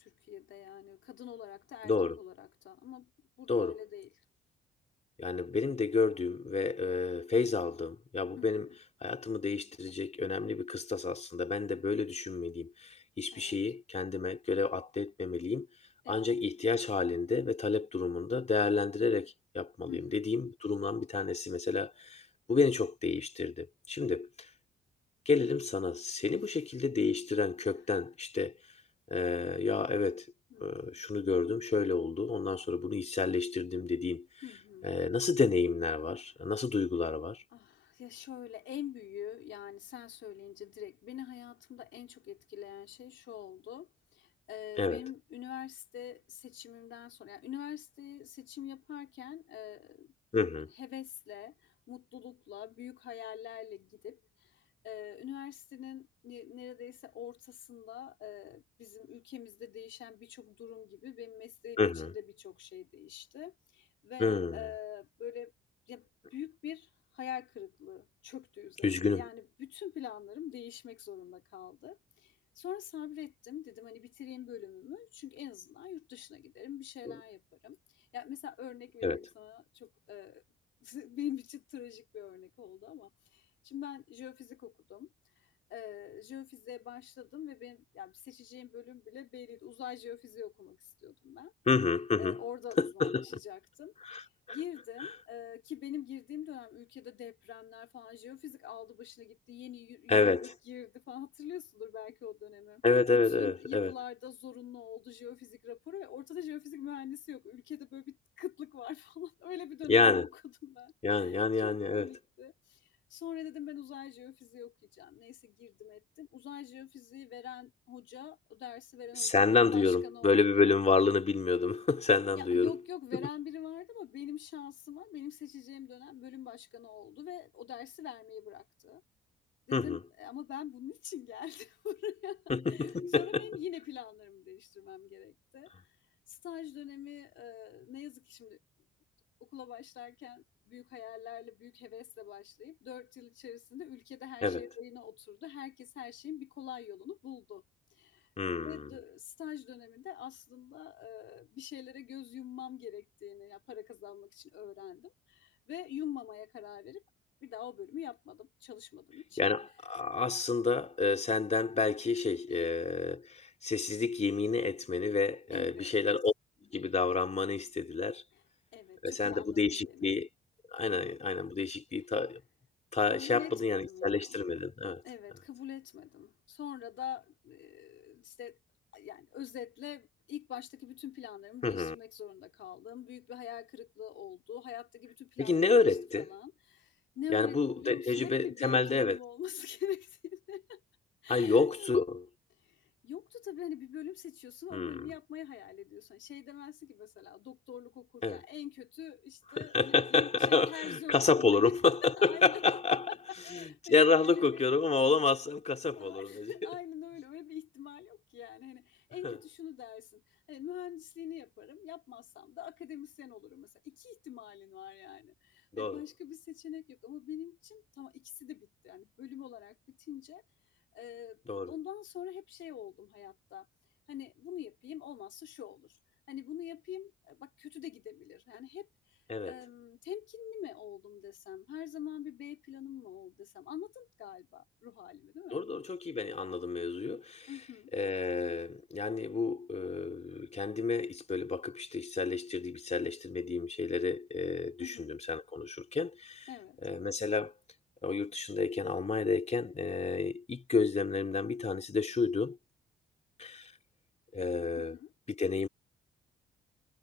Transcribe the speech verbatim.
Türkiye'de yani. Kadın olarak da erkek Doğru. olarak da ama burada Doğru. öyle değil. Yani, benim de gördüğüm ve, eee, feyz aldığım, ya, Hı bu benim hı. hayatımı değiştirecek önemli bir kıstas aslında. Ben de böyle düşünmeliyim. Hiçbir Evet. şeyi kendime görev atfetmemeliyim. Ancak Evet. ihtiyaç hâlinde ve talep durumunda değerlendirerek Hı yapmalıyım hı. dediğim durumdan bir tanesi. Mesela bu beni çok değiştirdi. Şimdi gelelim sana. Seni bu şekilde değiştiren kökten, işte, eee, "Ya, evet, Hı eee, hı. şunu gördüm, şöyle oldu, ondan sonra bunu içselleştirdim." dediğin, Hı hı. eee, nasıl deneyimler var? Nasıl duygular var? Ah, ya, şöyle, en büyüğü, yani, sen söyleyince direkt beni hayatımda en çok etkileyen şey şu oldu. Eee, Evet. benim üniversite seçimimden sonra, yani, üniversite seçim yaparken, eee, Hı hı. hevesle, mutlulukla, büyük hayallerle gidip, eee, üniversitenin ne neredeyse ortasında, eee, bizim ülkemizde değişen birçok durum gibi benim Hı mesleğim için hı. de birçok şey değişti ve, Hımm. eee, böyle, ya, büyük bir hayal kırıklığı çöktü üzerime. Üzgünüm. Yani, bütün planlarım değişmek zorunda kaldı. Sonra sabrettim. Dedim, hani, bitireyim bölümümü çünkü en azından yurt dışına giderim, bir şeyler yaparım. Ya, mesela örnek vereyim Evet. sana çok, eee, benim için trajik bir örnek oldu ama şimdi ben jeofizik okudum. Eee, jeofiziğe başladım ve benim, yani, seçeceğim bölüm bile belliydi. Uzay jeofiziği okumak istiyordum ben. Hı hı. Hı Eee, hı. orada uzmanlaşacaktım. Girdim, eee, ki benim girdiğim dönem ülkede depremler falan, jeofizik aldı başını gitti, yeni yü Evet. yürürlük girdi falan. Hatırlıyorsundur belki o dönemi. Evet, evet, Bütün evet, evet. yapılarda zorunlu oldu jeofizik raporu ve ortada jeofizik mühendisi yok. Ülkede böyle bir kıtlık var falan. Öyle bir dönemde Yani. okudum ben. Yani, yani, Çok yani, evet. komikti. Sonra dedim ben uzay jeofiziği okuyacağım. Neyse girdim ettim. Uzay jeofiziği veren hoca, o dersi veren hocanın Senden duyuyorum. başkanı Böyle bir oldu. bölümün varlığını bilmiyordum. Senden Ya, duyuyorum. yok, yok, veren biri vardı ama benim şansıma benim seçeceğim dönem bölüm başkanı oldu ve o dersi vermeyi bıraktı. Hı Dedim, hı. eee, ama ben bunun için geldim buraya. Sonra benim yine planlarımı değiştirmem gerekti. Staj dönemi, eee, ne yazık ki şimdi okula başlarken büyük hayallerle, büyük hevesle başlayıp dört yıl içerisinde ülkede her şey Evet. rayına oturdu. Herkes her şeyin bir kolay yolunu buldu. Ve Hımm. dö staj döneminde aslında, eee, bir şeylere göz yummam gerektiğini, ya, para kazanmak için öğrendim ve yummamaya karar verip bir daha o bölümü yapmadım, çalışmadım hiç. Yani, a aslında, eee, senden belki şey, eee, sessizlik yemini etmeni ve, eee, bir şeyler Evet. olmamış gibi davranmanı istediler Evet, ve çok iyi sen de bu anladın beni. değişikliği Aynen, aynen, bu değişikliği ta ta şey Kabul yapmadın, yani, etmedim ya. içselleştirmedin. Evet, Evet, evet. kabul etmedim. Sonra da, eee, işte, yani, özetle ilk baştaki bütün planlarımı Hı hı. değiştirmek zorunda kaldım. Büyük bir hayal kırıklığı oldu. Hayattaki bütün Peki ne planlarım değişti öğretti? falan. Ne Yani, öğretti bu biliyor te musun? Hep tecrübe bir B temelde planım evet. olması gerektiğini. Ha, yoktu. Yoktu tabii, hani, bir bölüm seçiyorsun, o bölümü Hımm. yapmayı hayal ediyorsun. Hani, şey demezsin ki mesela doktorluk okurken Evet. en kötü, işte, ne bileyim, şey terzi olurum, Kasap hani. olurum. Aynen. Hani, Cerrahlık öyle bir okuyorum ama olamazsam kasap A olurum. aynen öyle. Öyle bir ihtimal yok ki yani. Hani, en kötü şunu dersin, hani, mühendisliğini yaparım, yapmazsam da akademisyen olurum mesela. iki ihtimalin var yani. Hani, Doğru. başka bir seçenek yok ama benim için tamam ikisi de bitti. Yani bölüm olarak bitince, eee, Doğru. ondan sonra hep şey oldum hayatta, hani, bunu yapayım, olmazsa şu olur. Hani, bunu yapayım, eee, bak kötü de gidebilir. Yani hep, Evet. emm, temkinli mi oldum desem, her zaman bir B planım mı oldu desem, anladın galiba ruh hâlimi, değil mi? Doğru, doğru. Çok iyi ben anladım mevzuyu. I hı. Eee, yani, bu, ııı, kendime hiç böyle bakıp, işte, içselleştirdiğim, içselleştirmediğim şeyleri, eee, Hı hı. düşündüm sen konuşurken. Evet. Eee, mesela o yurt dışındayken, Almanya'dayken, eee, ilk gözlemlerimden bir tanesi de şuydu. Hı Eee, hı. bir deneyim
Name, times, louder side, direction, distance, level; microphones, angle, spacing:
voice 1, 0.0-3.1 3.4-4.1 8.4-8.8 13.3-13.6 16.0-16.4 19.9-20.3 26.3-26.5 30.5-31.0 34.4-35.0 37.5-50.1 50.4-65.5 65.9-80.4 80.8-85.1 85.7-91.5 92.2-93.9 94.5-102.8 103.3-120.8 122.3-129.0 129.7-135.8 136.3-138.6 139.4-147.6 147.9-148.3 148.6-157.0 157.4-159.4 162.5-162.7 165.5-166.0 168.7-170.2 170.9-171.6 173.2-174.4 175.0-178.6 178.9-185.9 186.2-190.8 191.2-192.0 192.6-202.6 202.9-203.2 203.4-204.6 206.0-220.4 220.9-223.7 224.1-226.0 226.3-229.2 229.5-235.6 237.5-237.9 244.8-245.1 246.5-246.8 254.8-255.1, left 11 dB, 75° left, 3.5 m, -45 dB
voice 2, 1.8-2.2 3.5-3.8 5.2-8.7 9.0-15.7 16.1-24.5 25.2-28.5 29.1-30.3 30.6-34.2 34.8-37.4 44.8-45.0 50.3-50.6 61.8-62.1 64.2-64.6 68.8-69.2 77.0-77.1 79.0-79.2 91.7-92.4 92.8-93.4 94.0-94.2 94.5-94.6 100.1-100.5 102.8-103.9 109.9-110.3 111.0-112.1 119.2-122.8 123.2-123.3 129.7-130.0 132.5-133.5 144.4-144.7 148.4-148.9 159.4-166.3 166.6-168.2 169.0-170.3 170.7-172.4 172.9-175.0 181.6-181.9 185.4-186.3 187.3-189.2 191.3-192.2 194.7-195.1 198.2-198.4 199.5-203.1 203.6-206.5 209.2-209.4 215.7-216.0 221.5-221.7 229.3-229.5 235.5-237.5 237.9-246.5 246.8-247.5 248.0-252.6 253.4-253.7 254.3-254.9 255.3-255.7, left 4 dB, 35° left, 3.3 m, -30 dB
cardioid pair, 70°, 19 cm